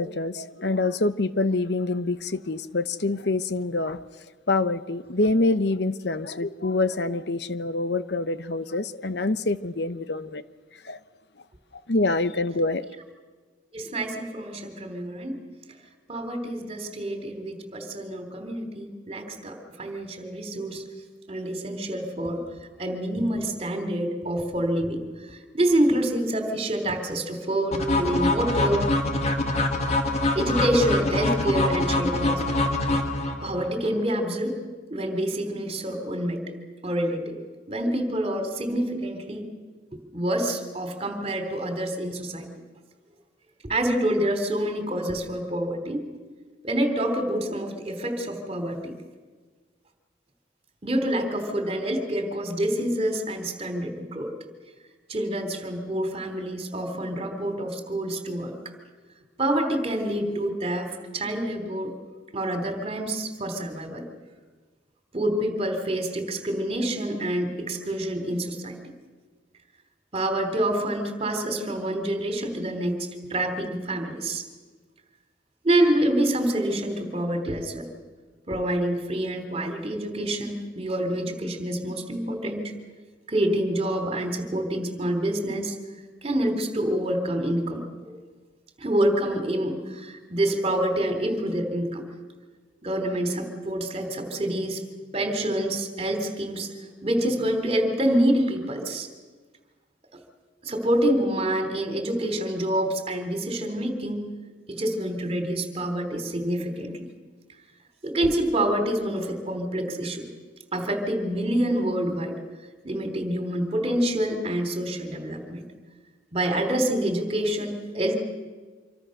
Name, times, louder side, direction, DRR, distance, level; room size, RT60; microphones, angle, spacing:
voice 1, 0.0-4.0 4.5-10.4 10.8-11.0 11.9-12.8, left 2 dB, 60° left, 13 dB, 0.9 m, -26 dB
voice 2, 13.7-15.4 16.1-20.8 21.3-22.4 22.8-25.0 25.3-28.9 30.3-32.5 32.9-33.0 33.4-34.6 34.9-36.4 36.8-37.4 37.7-39.5 39.9-42.5 43.6-46.1 46.6-48.9 50.8-54.3 55.1-58.5 59.4-61.9 62.3-64.0 65.1-68.8 70.1-74.4 75.6-77.9 78.5-82.7 83.3-85.8 86.2-88.1 88.8-92.0 92.8-94.8 95.1-96.7 97.0-99.1 100.6-104.2 104.7-107.0 108.0-110.3 110.7-112.4 112.8-115.6 116.3-118.2, right 1 dB, 30° right, 5 dB, 3.4 m, -27 dB
sound 1, 27.7-33.7, left 2 dB, 35° left, 2.4 m, -24 dB
26.5 x 24.5 x 6.6 m, 1.4 s
head